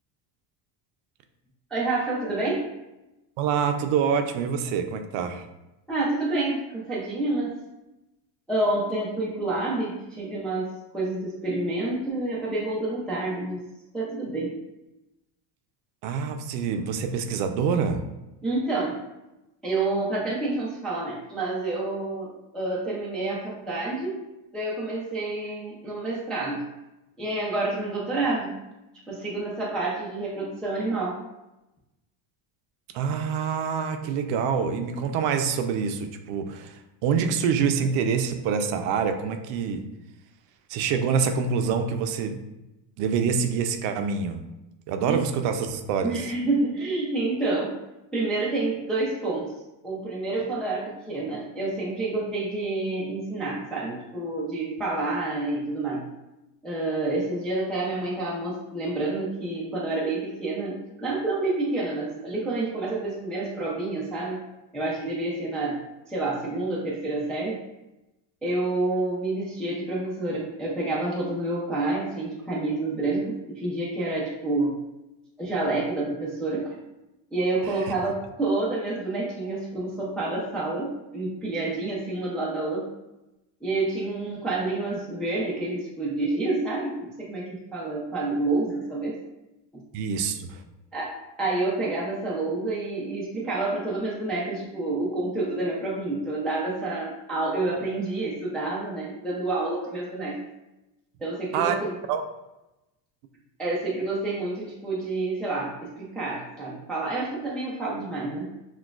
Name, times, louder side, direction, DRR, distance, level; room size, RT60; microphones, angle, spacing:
voice 1, 1.7-2.6 5.9-7.6 8.5-13.6 13.9-14.5 18.4-19.0 19.6-24.2 24.5-26.6 27.2-28.6 29.1-31.2 45.1-45.2 46.0-47.7 48.1-49.5 49.8-56.0 56.6-64.4 64.7-65.8 66.1-67.6 68.4-74.8 75.4-76.7 77.3-82.9 83.6-89.2 89.7-89.8 90.9-100.4 101.2-101.9 103.6-108.5, right 2 dB, ahead, -6 dB, 0.3 m, -28 dB
voice 2, 3.4-5.5 16.0-18.1 32.9-39.8 40.7-42.4 43.0-44.4 44.9-46.2 77.6-77.9 89.9-90.6 101.5-101.8 102.1-102.2, right 6 dB, 65° right, 7 dB, 0.5 m, -26 dB
6.0 x 2.3 x 2.3 m, 0.97 s
cardioid pair, 150°, 49 cm